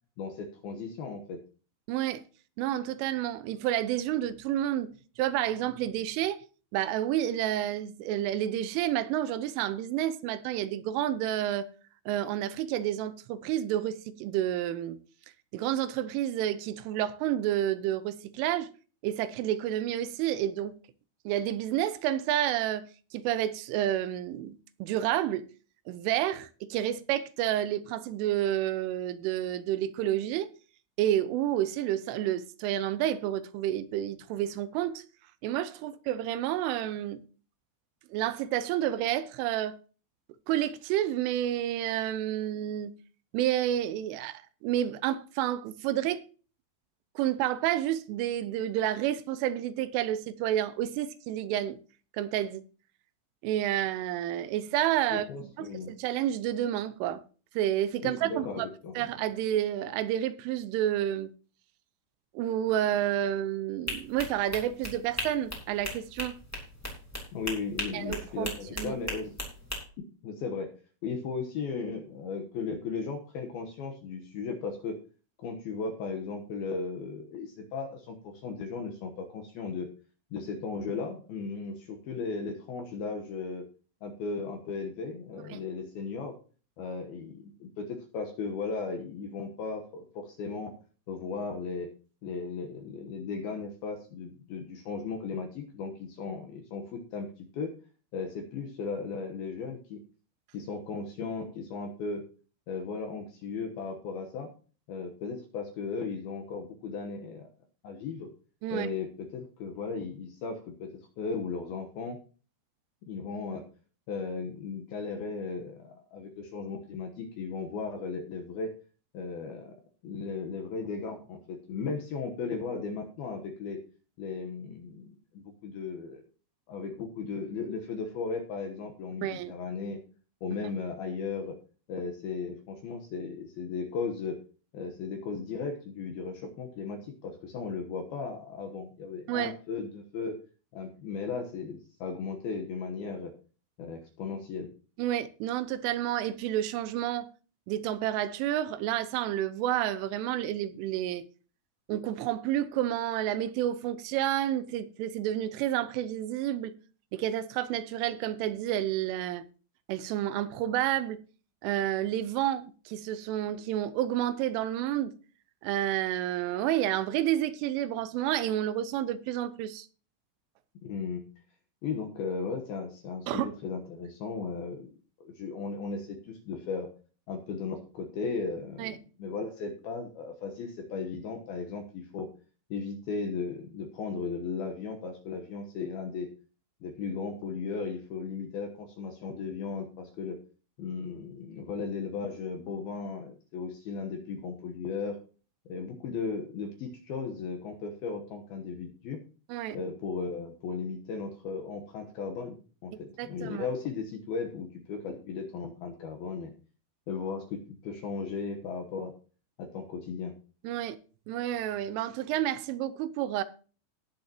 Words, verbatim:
dans cette transition, en fait. Ouais, non, totalement. Il faut l'adhésion de tout le monde. Tu vois, par exemple, les déchets, bah euh, oui, la- la- les déchets, maintenant, aujourd'hui, c'est un business. Maintenant, il y a des grandes... euh, euh, en Afrique, il y a des entreprises de recyc... de, des grandes entreprises qui trouvent leur compte de, de recyclage et ça crée de l'économie aussi. Et donc, il y a des business comme ça euh, qui peuvent être euh, durables, verts, et qui respectent euh, les principes de, de, de l'écologie et où aussi le, le citoyen lambda, il peut retrouver, il peut y trouver son compte. Et moi, je trouve que vraiment, euh, l'incitation devrait être euh, collective, mais, euh, mais, mais enfin, faudrait qu'on ne parle pas juste des, de, de la responsabilité qu'a le citoyen, aussi ce qu'il y gagne, comme tu as dit. Et, euh, et Je ça, euh, je pense pense que que c'est le challenge de demain, quoi. C'est, c'est je comme ça suis qu'on d'accord pourra avec toi. faire adhérer, adhérer plus de... ou euh, oui, faire adhérer plus de personnes à la question Oui, oui, oui, et à oui, nos je suis d'accord avec toi, mais aussi- mais c'est vrai. Oui, il faut aussi euh, euh, que, les, que les gens prennent conscience du sujet parce que quand tu vois, par exemple, euh, et c'est pas cent pour cent des gens ne sont pas conscients de, de cet enjeu-là, hum, surtout les, les tranches d'âge euh, un peu, un peu élevées, euh, Oui, les, les seniors, euh, ils- peut-être parce que voilà, ils vont pas for- forcément voir les, les, les, les- les dégâts néfastes de- de- du changement climatique, donc ils sont, ils s'en foutent un petit peu. Euh, c'est plus la- la- les jeunes qui qui sont conscients, qui sont un peu euh, voilà, anxieux par rapport à ça. Euh, peut-être parce que eux, ils ont encore beaucoup d'années à, à vivre ouais, et peut-être que voilà, ils, ils savent que peut-être eux ou leurs enfants, ils vont euh, euh, galérer euh, avec le changement climatique et ils vont voir les, les vrais, euh, les, les vrais dégâts, en fait. Même si on peut les voir dès maintenant avec les, les, hum, beaucoup de, avec beaucoup de, le- les feux de forêt, par exemple, en oui, Méditerranée ou même euh, ailleurs, euh, c'est, franchement, c'est, c'est des causes, euh, c'est des causes directes du, du réchauffement climatique parce que ça, on ne le voit pas avant. Il y avait un ouais. feu, deux feux un- Mais là, c'est, ça a augmenté d'une manière euh, exponentielle. Oui, non, totalement. Et puis le changement des températures, là, ça, on le voit euh, vraiment, les, les, les- on comprend plus comment la météo fonctionne, c'est c'est- c'est devenu très imprévisible. Les catastrophes naturelles, comme tu as dit, elles, euh, elles sont improbables. Euh, les vents qui se sont, qui ont augmenté dans le monde, euh, oui, il y a un vrai déséquilibre en ce moment et on le ressent de plus en plus. Hmm. Oui, donc euh, ouais, c'est un, c'est un sujet très intéressant. Euh, je- on, on essaie tous de faire un peu de notre côté, euh, Ouais, mais voilà, c'est pas euh, facile, c'est pas évident. Par exemple, il faut éviter de, de prendre de l'avion parce que l'avion, c'est l'un des, des plus grands pollueurs. Il faut limiter la consommation de viande parce que le, hmm, voilà, l'élevage bovin, c'est aussi l'un des plus grands pollueurs. Il y a beaucoup de, de petites choses euh, qu'on peut faire en tant qu'individu ouais, euh, pour, euh, pour limiter notre empreinte carbone, en fait. Il y a exactement. aussi des sites web où tu peux calculer ton empreinte carbone et, et voir ce que tu peux changer par rapport à ton quotidien. Oui, oui, oui, oui. Ben, en tout cas, merci beaucoup pour, euh,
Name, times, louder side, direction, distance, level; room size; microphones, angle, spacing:
voice 1, 0.2-1.4 55.1-55.9 58.0-59.1 67.3-69.3 70.2-70.7 71.0-75.0 75.4-79.9 80.3-83.6 84.0-86.3 86.8-90.7 91.1-91.9 92.2-97.7 98.1-100.0 100.5-102.3 102.7-104.5 104.9-107.5 107.8-108.3 108.7-110.9 111.2-112.2 113.1-113.7 114.1-118.7 119.1-119.8 120.0-123.8 124.2-126.2 126.7-130.1 130.4-131.6 131.9-134.4 134.7-140.4 140.7-143.3 143.8-144.7 170.8-171.3 171.8-175.0 175.2-176.9 177.3-182.3 182.7-186.3 186.8-190.4 190.8-195.2 195.7-199.2 199.7-206.5 207.1-209.1 209.6-210.3, left 4 dB, 70° left, 2.4 m, -36 dB
voice 2, 1.9-2.2 2.6-6.4 6.7-11.7 12.1-15.0 15.5-18.7 19.0-20.8 21.3-22.8 23.1-25.5 25.9-30.5 31.0-35.0 35.4-37.2 38.1-39.8 40.5-42.9 43.3-46.3 47.2-51.8 52.1-52.6 53.4-55.3 55.6-57.2 57.6-58.7 59.0-61.3 62.3-66.4 67.9-68.5 68.8-69.0 85.5-85.6 108.6-108.9 129.2-129.5 139.3-139.5 145.0-147.3 147.7-151.3 151.9-156.7 157.1-159.4 159.9-161.2 161.6-165.1 165.6-169.9 173.3-173.5 178.8-179.0 199.5-199.8 202.9-203.7 210.6-211.0 211.3-213.4, right 12 dB, 85° right, 3.1 m, -30 dB
sound 1, 63.9-69.8, left 1 dB, 5° left, 1.5 m, -37 dB
19.0 x 6.5 x 3.0 m
omnidirectional pair, 5.7 m